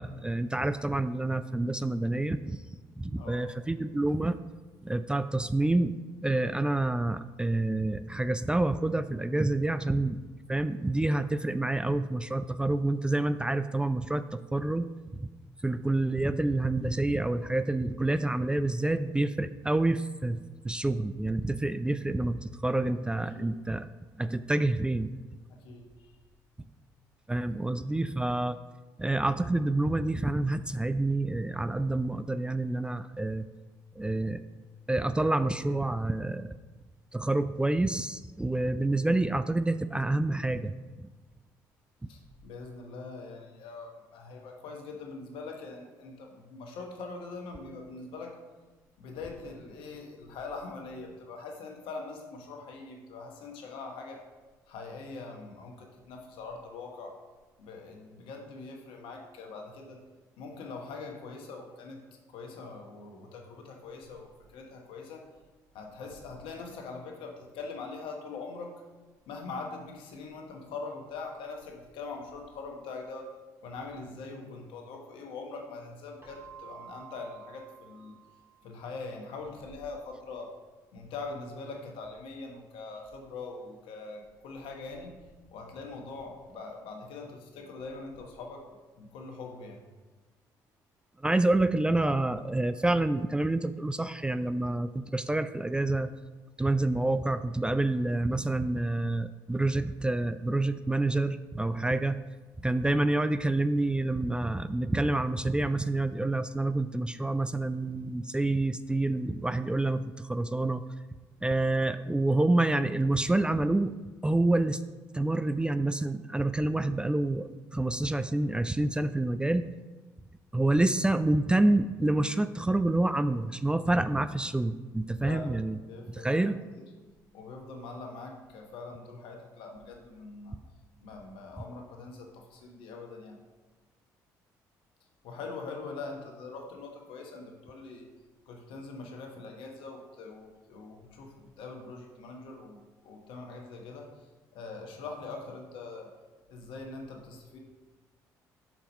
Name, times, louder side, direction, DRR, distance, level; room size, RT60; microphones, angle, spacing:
voice 1, 0.0-2.6 3.0-4.4 4.8-6.0 6.2-10.2 10.5-15.3 15.6-23.9 24.2-25.1 27.3-28.6 29.0-33.5 34.0-34.4 34.9-36.5 37.1-41.1 91.2-96.1 96.6-102.2 102.6-110.8 111.4-113.9 114.2-114.8 115.1-119.7 120.5-125.8 126.2-126.6, right 2 dB, 10° right, 12 dB, 0.3 m, -28 dB
voice 2, 25.5-26.1 42.1-48.4 49.0-54.2 54.7-57.2 57.6-60.0 60.4-62.0 62.3-65.3 65.7-68.7 69.3-73.3 73.6-78.2 78.6-80.5 80.9-85.2 85.5-88.6 88.9-89.8 125.2-126.9 127.3-130.6 131.0-133.4 135.2-138.1 138.5-146.1 146.5-147.6, left 3 dB, 75° left, 2 dB, 1.2 m, -43 dB
Keyboard (musical), 76.2-78.9, right 8 dB, 30° right, 2.3 m, -51 dB
5.9 x 4.1 x 5.3 m, 1.2 s
supercardioid pair, 60°, 9 cm